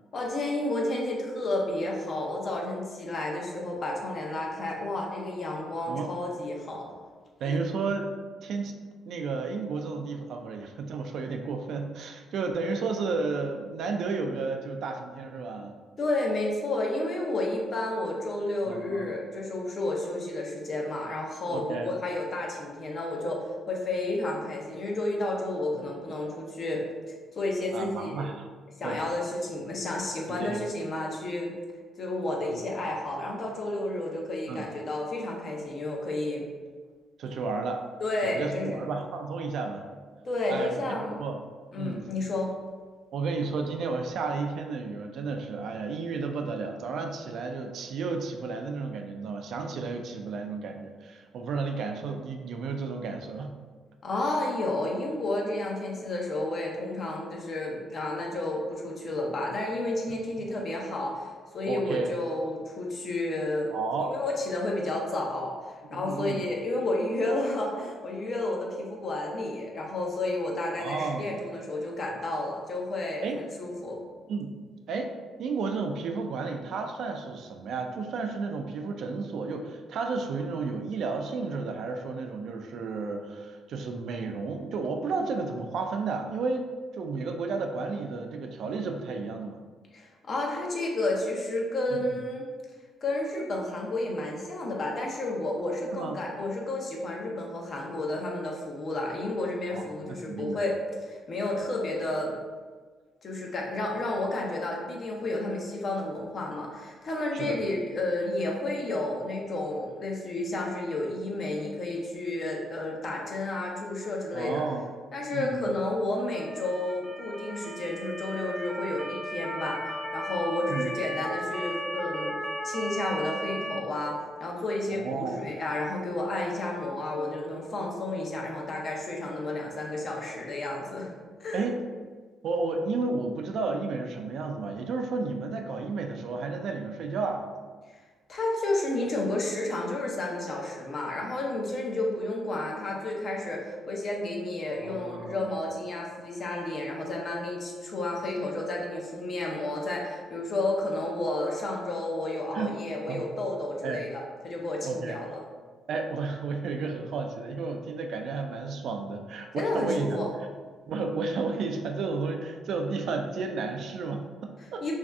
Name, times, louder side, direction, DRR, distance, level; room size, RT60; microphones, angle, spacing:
voice 1, 0.1-6.9 7.4-7.6 16.0-26.9 27.3-28.3 28.8-31.5 32.0-36.5 38.0-38.8 40.2-41.1 41.7-42.5 54.0-63.7 64.1-74.0 89.9-92.4 93.0-100.8 101.0-102.4 103.2-114.6 115.1-122.4 122.6-131.1 131.4-131.7 138.3-155.4 159.6-160.3 164.8-164.9, left 2 dB, 50° left, -1 dB, 0.6 m, -31 dB
voice 2, 7.4-8.1 8.4-8.7 9.1-15.7 18.7-19.1 21.5-21.9 27.7-28.5 28.8-29.0 30.3-30.6 32.5-32.6 34.5-34.6 37.2-37.8 38.2-39.8 40.5-40.8 41.2-41.4 41.8-42.1 43.1-53.6 54.1-54.4 61.7-62.1 63.7-64.1 65.9-66.4 70.8-71.4 73.2-73.4 74.3-74.6 74.9-75.1 75.4-89.6 91.9-92.2 95.9-96.2 99.7-100.6 107.3-107.6 114.3-114.8 115.3-115.7 120.7-121.0 124.9-125.5 131.5-131.8 132.4-137.5 144.7-145.5 152.5-152.8 153.1-153.2 153.8-154.1 154.8-155.2 155.9-160.2 160.9-164.8, right 4 dB, 70° right, 4 dB, 0.3 m, -32 dB
Motor vehicle (road) / Siren, 116.3-123.8, equal, 5° left, 0.4 m, -35 dB
2.6 x 2.3 x 3.4 m, 1.4 s
cardioid pair, 90°, 0 cm